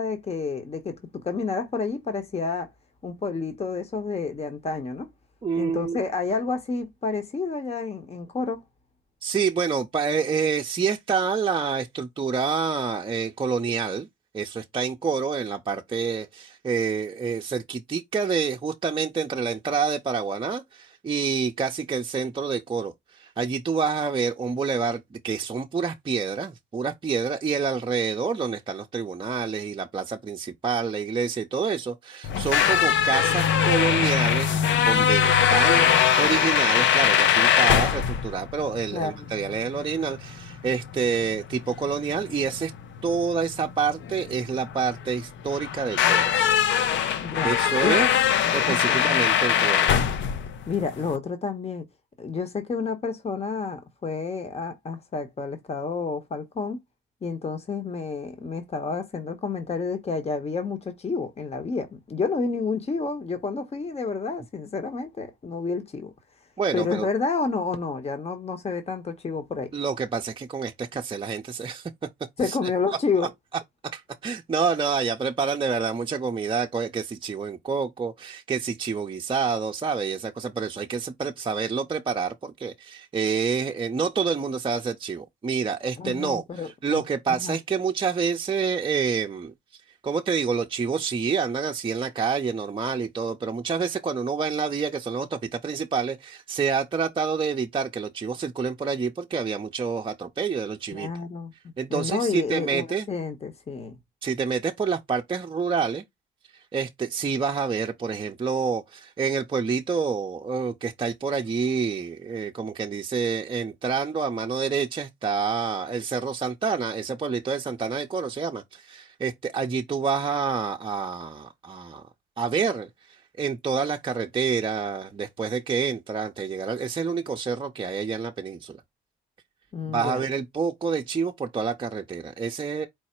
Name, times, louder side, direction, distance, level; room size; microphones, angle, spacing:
voice 1, 0.0-2.7 3.0-5.1 5.5-8.6 38.9-39.3 47.2-47.5 47.8-47.9 48.6-49.0 50.7-51.9 52.2-56.8 57.2-66.1 66.7-69.7 72.4-73.3 86.0-87.6 100.9-101.5 101.9-104.0 129.7-130.2, left 4 dB, 30° left, 1.0 m, -29 dB
voice 2, 5.4-6.0 9.2-14.1 14.3-34.6 34.9-42.7 43.0-46.3 47.4-48.1 48.5-49.9 66.6-67.1 69.7-71.9 72.4-72.6 73.9-89.5 90.0-101.1 101.8-103.1 104.2-106.0 106.7-122.0 122.4-128.8 129.9-132.9, right 5 dB, 25° right, 0.6 m, -28 dB
sound 1, 32.2-51.2, left 9 dB, 70° left, 0.7 m, -22 dB
4.8 x 2.1 x 4.3 m
cardioid pair, 90°, 20 cm